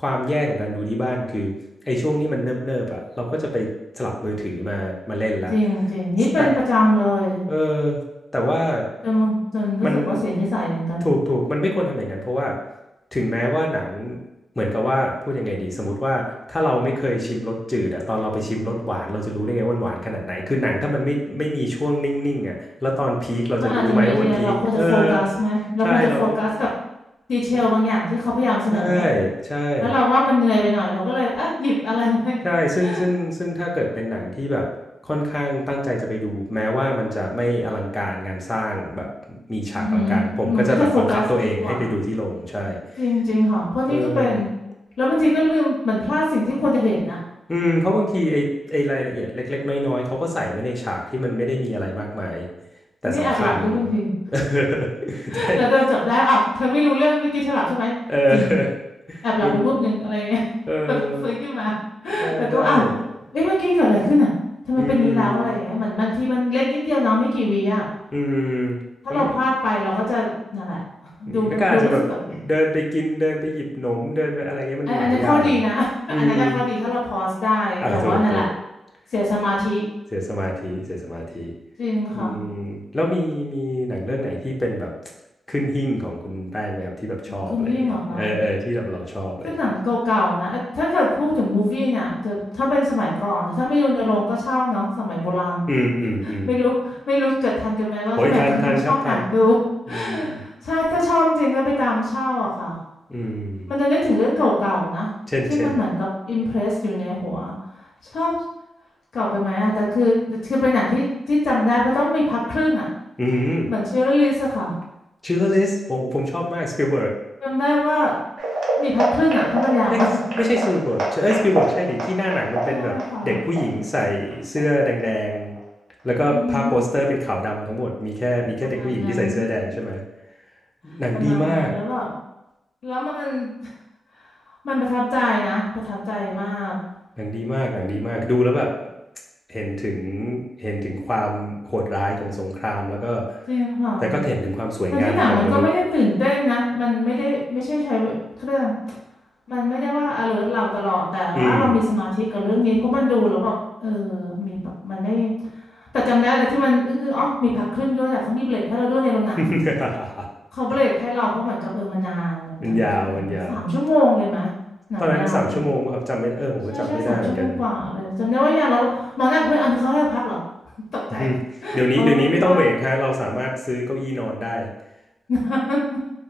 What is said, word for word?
ความแย่ของการดูที่บ้านคือไอ้ช่วงนี้มันเนิบๆอ่ะเราก็จะไปสลับมือถือมามาเล่นละจริงจริงนี่เป็นประจำเลยเออแต่ว่าจนจนรู้สึกว่าเสียนิสัยเหมือนกันถูกถูกมันไม่ควรทำอย่างนั้นเพราะว่าถึงแม้ว่าหนังเหมือนกับว่าพูดยังไงดีสมมติว่าถ้าเราไม่เคยชิมรสจืดอะตอนเราไปชิมรสหวานเราจะรู้ได้ไงว่าหวานขนาดไหนคือหนังถ้ามันไม่ไม่มีช่วงนิ่งๆอะแล้วตอนพีคเราจะรู้ไหมว่าพีคเออเราจะโฟกัสไหมเราจะโฟกัสกับดีเทลบางอย่างที่เขาพยายามเสนอใช่ใช่แล้วเราว่ามันเหนื่อยไปหน่อยเราก็เลยอ่ะหยิบอะไรใช่ซึ่งซึ่งซึ่งถ้าเกิดเป็นหนังที่แบบค่อนข้างตั้งใจจะไปดูแม้ว่ามันจะไม่อลังการงานสร้างแบบมีฉากอลังการผมก็จะแบบโฟกัสตัวเองให้ไปดูที่โรงใช่จริงๆค่ะเพราะนี่ก็เป็นแล้วบางทีก็ลืมเหมือนพลาดสิ่งที่ควรจะเห็นนะอืมเพราะบางทีไอ้ไอ้รายละเอียดเล็กๆน้อยๆเขาก็ใส่ไว้ในฉากที่มันไม่ได้มีอะไรมากมายแต่สำคัญแล้วเราจบได้อ่ะเธอไม่รู้เรื่องวิธีฉลาดใช่ไหมเออแอบหลับรูปหนึ่งอะไรเงี้ยเออฟื้นขึ้นมาแล้วก็อ่ะเอ๊ะเมื่อกี้เกิดอะไรขึ้นอ่ะทำไมเป็นนี้แล้วอะไรเงี้ยเหมือนบางทีมันเล็กนิดเดียวน้องไม่กี่วิอ่ะอืมถ้าเราพลาดไปเราก็จะนั่นแหละดูไม่กล้าจะแบบเดินไปกินเดินไปหยิบขนมเดินไปอะไรเงี้ยมันอันนี้ข้อดีนะอันนี้ข้อดีถ้าเราพอสได้แต่ว่านั่นแหละเสียสมาธิเสียสมาธิเสียสมาธิจริงค่ะแล้วมีมีหนังเรื่องไหนที่เป็นแบบขึ้นหิ้งของคุณแป้งไหมครับที่แบบชอบอะไรเออเออที่เราเราชอบเป็นหนังเก่าๆนะถ้าเกิดพูดถึงมูฟวี่เนี่ยจะถ้าเป็นสมัยก่อนถ้าไม่ดูในโรงก็เช่าเนาะสมัยโบราณอืมอืมไม่รู้ไม่รู้เกิดทันกันไหมว่าสมัยชอบหนังดูใช่ก็ชอบจริงก็ไปตามเช่าอะค่ะมันจะได้ถึงเรื่องเก่าๆนะที่มันเหมือนกับอิมเพรสอยู่ในหัวชอบเก่าไปไหมอ่ะแต่คือคือเป็นหนังที่ที่จำได้เพราะต้องมีพักครึ่งอ่ะเหมือนชิลเลอร์ลิสอะค่ะชิลเลอร์ลิสผมผมชอบมากสปิลเบิร์กจำได้ว่ามีพักครึ่งอ่ะธรรมดาไม่ใช่สปิลเบิร์กเอ้ยสปิลเบิร์กใช่ดิที่หน้าหนังมันเป็นแบบเด็กผู้หญิงใส่เสื้อแดงๆแล้วก็ภาพโปสเตอร์เป็นขาวดำทั้งหมดมีแค่มีแค่เด็กผู้หญิงที่ใส่เสื้อแดงใช่ไหมหนังดีมากแล้วแบบแล้วมันมันประทับใจนะประทับใจมากหนังดีมากหนังดีมากดูแล้วแบบเห็นถึงเห็นถึงความโหดร้ายของสงครามแล้วก็แต่ก็เห็นถึงความสวยงามของมันก็ไม่ได้ตื่นเต้นนะมันไม่ได้ไม่ใช่ใช้เครื่องมันไม่ได้ว่าอารมณ์เราตลอดแต่ว่าเรามีสมาธิกับเรื่องนี้เพราะมันดูแล้วแบบเออมีแบบมันได้แต่จำได้เลยที่มันคืออ๋อมีพักขึ้นด้วยแต่เขามีเบรกให้เราด้วยในโรงหนังเขาเบรกให้เราเพราะเหมือนกับเออมานานมันยาวมันยาวสามชั่วโมงเลยไหมตอนนั้นสามชั่วโมงครับจำไม่เออผมก็จำไม่ได้เหมือนกันกว่าเลยจำได้ว่ายาวแล้วมองหน้าเพื่อนอันเขาให้พักหรอตกใจเดี๋ยวนี้เดี๋ยวนี้ไม่ต้องเบรกฮะเราสามารถซื้อเก้าอี้นอนได้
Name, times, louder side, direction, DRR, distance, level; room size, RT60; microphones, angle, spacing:
voice 1, 0.0-1.5 1.9-3.7 4.0-5.5 6.4-6.5 7.5-8.0 8.3-8.9 9.8-10.2 11.0-12.6 13.1-14.2 14.6-25.2 25.8-26.5 27.5-27.6 28.7-29.9 32.4-34.7 35.0-42.8 43.9-44.4 47.5-52.5 53.0-53.9 54.3-55.6 58.1-58.7 59.1-59.6 60.7-61.2 62.2-63.0 64.8-65.5 68.1-68.8 69.1-69.3 71.3-72.0 72.3-75.6 76.1-76.6 77.8-78.4 80.1-81.5 82.1-84.9 85.5-89.6 95.7-96.5 98.2-99.2 99.9-100.4 103.1-103.7 105.3-105.8 113.2-113.7 115.2-117.2 119.9-120.0 120.4-123.0 123.2-125.5 126.0-130.0 130.8-131.7 137.2-138.8 139.5-143.3 144.0-145.7 151.3-151.8 159.4-160.3 162.6-163.6 165.0-167.6 171.1-171.4 171.7-174.7, left 1 dB, 20° left, -2 dB, 0.5 m, -24 dB
voice 2, 5.5-7.4 9.0-11.1 23.6-26.7 27.3-29.0 29.8-32.3 32.8-33.1 39.7-41.2 41.6-41.9 43.0-44.5 45.0-47.2 53.1-54.1 55.3-57.9 58.3-58.5 59.2-60.4 60.9-61.7 62.0-62.8 63.3-64.3 64.7-67.9 69.0-70.8 71.2-71.9 74.9-75.9 76.2-78.5 79.1-79.8 81.8-82.3 87.3-88.3 89.4-95.6 96.2-99.5 99.9-102.8 103.7-105.1 105.5-107.5 108.1-108.3 109.1-112.9 113.7-114.7 117.4-118.2 118.8-120.1 122.7-123.4 126.3-126.7 128.7-129.5 131.1-132.1 132.8-133.5 134.6-136.8 143.5-144.1 144.9-148.1 148.4-148.7 149.5-155.3 155.9-159.5 160.5-164.5 164.9-165.6 166.7-170.4 170.9-171.3 171.6-172.7 175.3-176.0, left 1 dB, 70° left, -5 dB, 0.6 m, -21 dB
sound 1, 118.4-125.0 125.3-125.6 126.0-126.1 126.6-126.7, right 1 dB, 90° right, 0.5 m, -26 dB
2.9 x 2.0 x 2.5 m, 0.90 s
wide cardioid pair, 110°, 0 cm